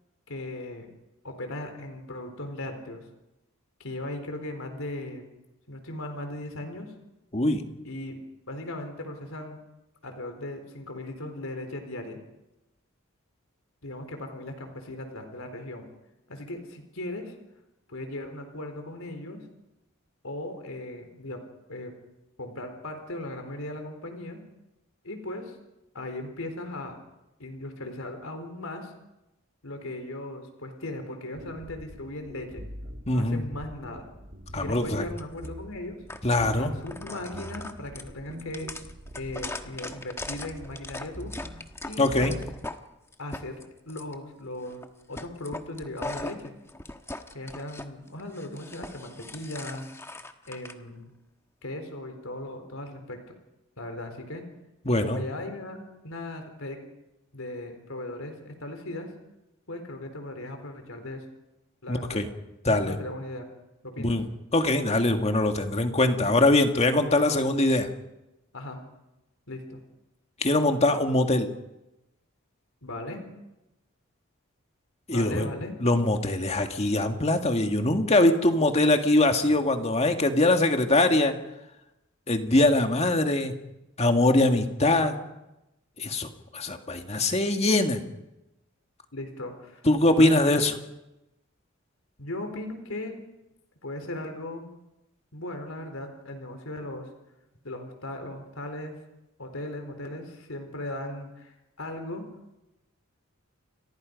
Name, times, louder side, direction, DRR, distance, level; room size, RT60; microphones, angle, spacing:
voice 1, 0.3-0.9 1.2-3.0 3.8-5.3 5.7-6.9 7.8-8.2 8.5-9.6 10.0-12.2 13.8-15.9 16.3-17.4 17.9-19.5 20.2-21.4 21.7-22.0 22.4-24.4 25.0-25.6 25.9-27.0 27.4-28.9 29.6-32.6 33.1-34.0 34.5-36.0 36.4-38.7 39.1-41.5 41.8-42.3 43.2-46.5 47.3-49.9 50.5-51.1 51.6-53.2 53.8-54.4 55.0-56.8 57.3-59.1 59.7-61.2 61.8-62.2 62.7-63.5 63.8-64.2 68.5-68.8 69.5-69.8 72.8-73.2 75.1-75.8 85.0-85.1 89.1-89.9 90.2-90.7 92.2-93.2 93.8-94.7 95.3-97.1 97.6-99.0 99.4-102.3, left 1 dB, 75° left, 5 dB, 4.0 m, -37 dB
sound 1, 31.3-42.6, equal, 45° right, 2.1 m, -44 dB
voice 2, 33.1-33.4 34.5-35.1 36.2-36.7 42.0-42.3 54.9-55.2 61.9-62.3 62.7-63.0 64.0-64.3 64.5-67.9 70.4-71.5 75.1-75.5 75.8-81.4 82.3-83.6 84.0-85.2 86.0-86.3 86.5-88.0 89.9-90.7, left 2 dB, 30° left, 6 dB, 1.9 m, -22 dB
sound 2, 35.2-35.5 36.1-36.5 36.8-42.8 43.1-44.1 44.6-44.9 45.1-47.9 48.2-50.7, left 2 dB, 15° left, 1.2 m, -39 dB
30.0 x 23.5 x 5.3 m, 0.94 s
head